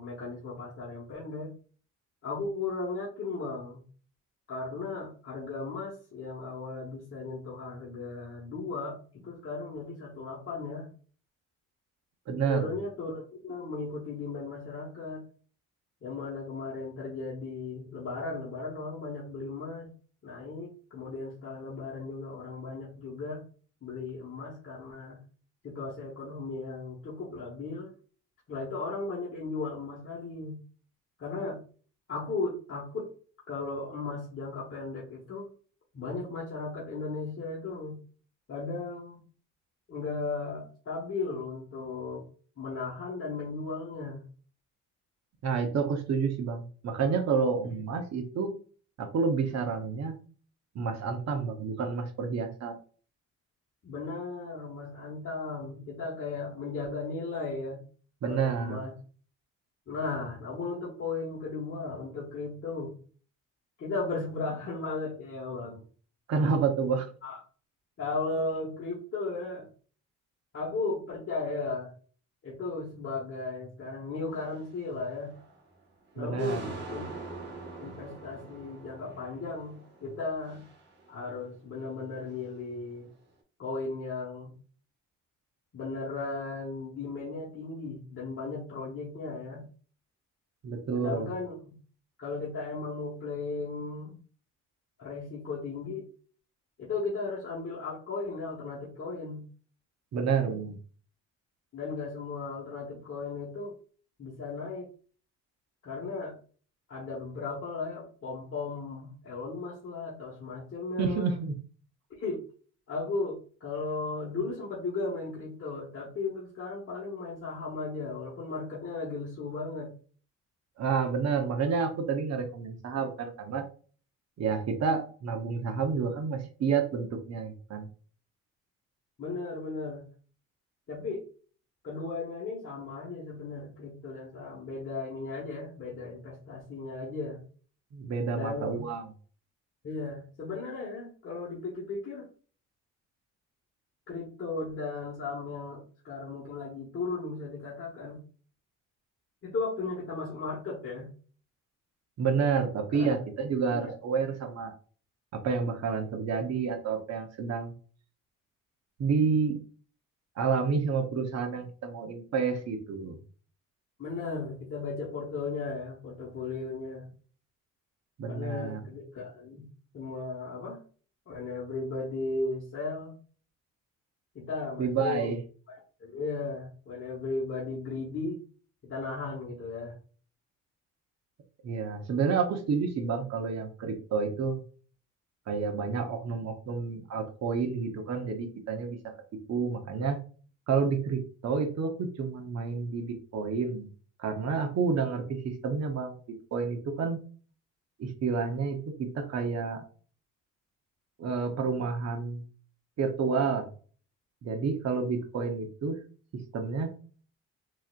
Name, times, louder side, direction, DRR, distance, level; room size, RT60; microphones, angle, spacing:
voice 1, 0.0-1.5 2.2-3.8 4.5-10.9 12.5-15.2 16.0-19.9 20.2-23.4 23.8-25.2 25.6-27.9 28.5-30.6 31.2-31.6 32.1-33.1 33.5-35.5 35.9-38.0 38.5-39.2 39.9-42.2 42.6-44.2 47.7-47.8 53.8-57.8 58.2-58.9 59.9-63.0 63.8-65.8 67.2-67.4 68.0-69.7 70.5-71.9 72.4-75.3 76.1-77.0 77.3-80.6 81.1-83.1 83.6-84.6 85.7-89.7 90.9-91.7 92.2-94.2 95.0-96.1 96.8-99.5 101.7-103.7 104.2-104.9 105.8-106.3 106.9-111.4 112.1-112.4 112.9-119.9 129.2-130.1 130.9-131.3 131.8-137.4 138.3-138.8 139.8-142.3 144.1-148.2 149.4-151.1 152.9-153.1 153.5-153.8 164.0-167.1 168.3-169.7 169.9-170.8 171.3-173.1 174.3-175.3 176.0-178.4 178.8-180.0, left 3 dB, 45° left, -5 dB, 1.2 m, -36 dB
voice 2, 12.3-12.7 45.4-48.5 49.0-50.2 50.7-52.8 58.2-58.8 66.3-67.1 76.2-76.6 90.6-91.3 100.1-100.8 111.0-111.5 120.8-123.6 124.4-127.9 137.9-139.1 152.2-154.7 155.3-157.7 159.0-159.6 160.4-163.2 168.2-168.8 174.8-175.4 181.6-184.6 185.5-189.0 189.5-190.2 190.7-193.9 194.2-197.2 198.0-199.9 201.2-202.4 203.0-203.7 204.4-206.0 206.5-206.9, right 5 dB, 60° right, 5 dB, 0.9 m, -29 dB
sound 1, 74.3-74.7 75.2-75.8 76.1-81.5 81.8-83.0, right 3 dB, 35° right, 1.4 m, -45 dB
3.8 x 3.1 x 2.4 m, 0.41 s
cardioid pair, 90°, 30 cm